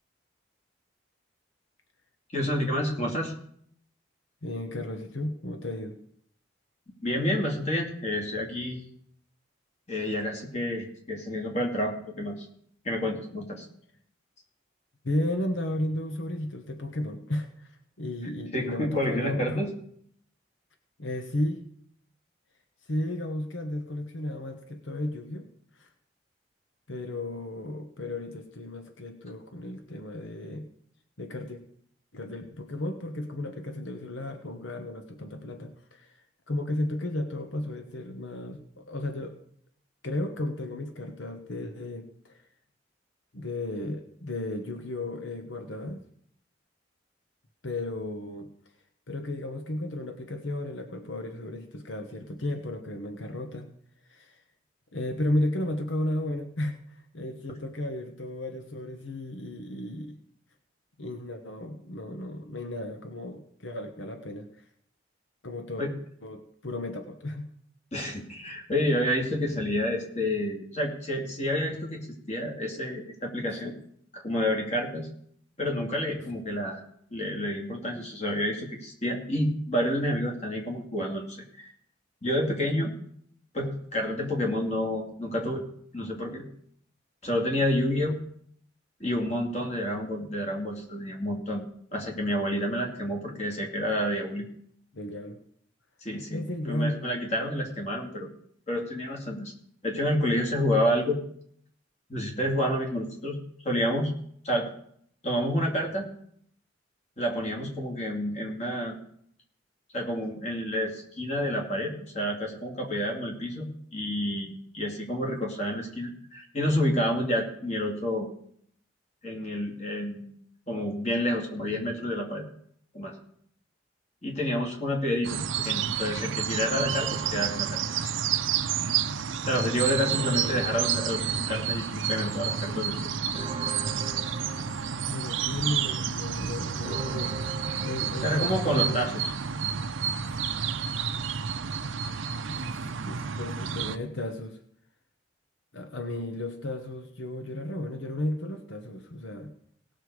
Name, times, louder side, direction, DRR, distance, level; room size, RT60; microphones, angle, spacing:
voice 1, 2.3-3.3 7.0-8.8 9.9-12.5 12.8-13.7 18.5-19.7 65.8-65.9 67.9-73.7 74.1-75.1 75.6-76.8 77.1-81.7 82.2-82.9 83.5-85.6 85.9-86.4 87.2-88.2 89.0-91.6 91.9-94.5 96.0-98.3 98.7-99.5 99.8-101.2 102.1-103.4 103.6-104.1 104.4-104.7 105.2-106.1 107.2-108.9 109.9-118.3 119.2-120.3 120.7-122.4 122.9-123.2 124.2-128.1 129.4-133.2 138.2-139.1, equal, 35° left, 0 dB, 2.4 m, -29 dB
voice 2, 4.4-5.9 15.0-19.6 21.0-21.6 22.9-25.5 25.8-25.9 26.9-30.7 31.2-31.6 32.1-36.2 36.5-39.3 40.0-42.4 43.3-46.0 47.6-48.5 49.1-53.7 54.1-54.4 54.9-60.2 61.0-64.5 65.4-65.8 66.2-67.5 94.9-95.4 96.3-97.1 130.1-130.7 135.1-137.5 137.8-139.2 140.3-140.4 142.4-144.6 145.7-149.5, left 1 dB, 80° left, 5 dB, 1.1 m, -34 dB
sound 1, 125.2-144.0, right 7 dB, 85° right, 0.6 m, -30 dB
sound 2, 126.5-128.9 129.3-139.8, right 4 dB, 30° right, 0.6 m, -42 dB
18.0 x 6.6 x 4.8 m, 0.65 s
head